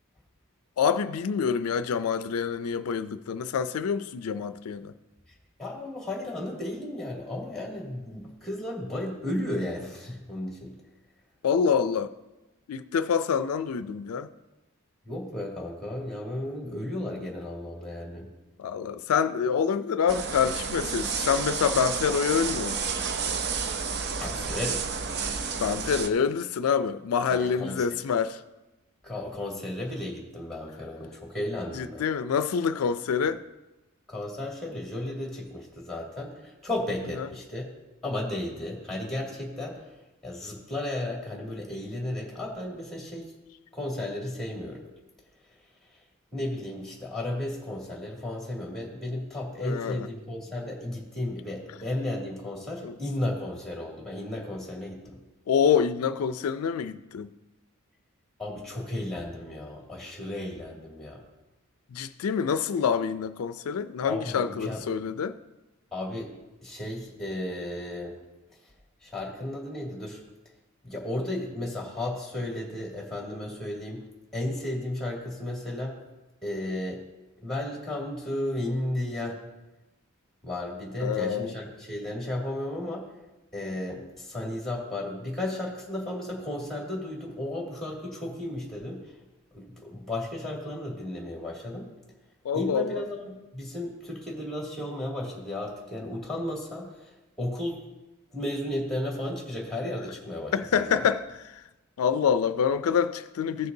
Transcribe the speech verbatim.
Abi bilmiyorum ya Cem Adrian'a niye bayıldıklarını. Sen seviyor musun Cem Adrian'ı? Ya onun hayranı değilim yani ama yani kızlar bayıl ölüyor yani onun için. Allah Allah. İlk defa senden duydum ya. Yok be kanka ya böyle ölüyorlar genel anlamda yani. Allah. Sen e, olabilir abi tercih meselesi. Sen mesela Benfero'ya ölmüyor musun? Bak severim. Benfero'ya ölürsün abi. Yani Mahallemiz konser, Esmer. ka- konserine bile gittim ben Fero'nun. Çok eğlendim Ciddi ben. mi? Nasıldı konseri? Konser şöyle Jolie'de çıkmıştı zaten. Çok Aha. bekletmişti ama değdi. Hani gerçekten ya zıplayarak hani böyle eğlenerek. Abi ben mesela şey konserleri sevmiyorum. Ne bileyim işte arabesk konserleri falan sevmiyorum. Be- Benim top en Ha. sevdiğim konserde gittiğim ve en beğendiğim konser Inna konseri oldu. Ben Inna konserine gittim. Oo, İdna konserine mi gittin? Abi çok eğlendim ya. Aşırı eğlendim ya. Ciddi mi? Nasıldı abi İdna konseri? Hangi Abi şarkıları mükemmel. söyledi? Abi şey eee, şarkının adı neydi? Dur. Ya orada mesela Hat söyledi. Efendime söyleyeyim. En sevdiğim şarkısı mesela eee, Welcome to India var. Bir de ya şimdi Ha. şarkı şeylerini şey yapamıyorum ama eee Sunny Is Up var. Birkaç şarkısında falan mesela konserde duydum. Oha bu şarkı çok iyiymiş dedim. Başka şarkılarını da dinlemeye başladım. Allah İnna Allah. biraz ama bizim Türkiye'de biraz şey olmaya başladı ya artık yani utanmasa okul mezuniyetlerine falan çıkacak her yerde çıkmaya başladı zaten. Allah Allah ben o kadar çıktığını bil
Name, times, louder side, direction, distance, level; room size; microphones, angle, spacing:
voice 1, 0.8-4.9 11.4-12.1 12.7-14.3 17.2-17.3 18.6-22.9 25.6-28.4 31.7-33.4 37.2-37.3 49.6-50.1 52.8-53.0 55.5-57.3 61.9-65.4 81.0-81.5 83.9-84.1 92.4-93.0 100.5-101.7 102.0-103.7, left 7 dB, 85° left, 0.4 m, -26 dB
voice 2, 5.6-10.7 15.1-18.3 24.2-24.8 27.3-27.8 29.0-32.0 34.1-37.7 38.0-39.8 40.2-43.3 43.7-44.8 46.3-55.2 58.4-61.2 64.1-64.8 65.9-66.3 66.6-68.2 69.0-70.2 70.8-74.0 74.3-76.0 76.4-77.0 77.4-79.4 80.4-83.1 83.5-89.1 89.5-91.9 92.5-97.1 97.4-97.8 98.3-101.0, left 1 dB, ahead, 2.2 m, -34 dB
sound 1, 20.1-26.1, right 5 dB, 50° right, 0.6 m, -31 dB
15.5 x 6.5 x 2.7 m
head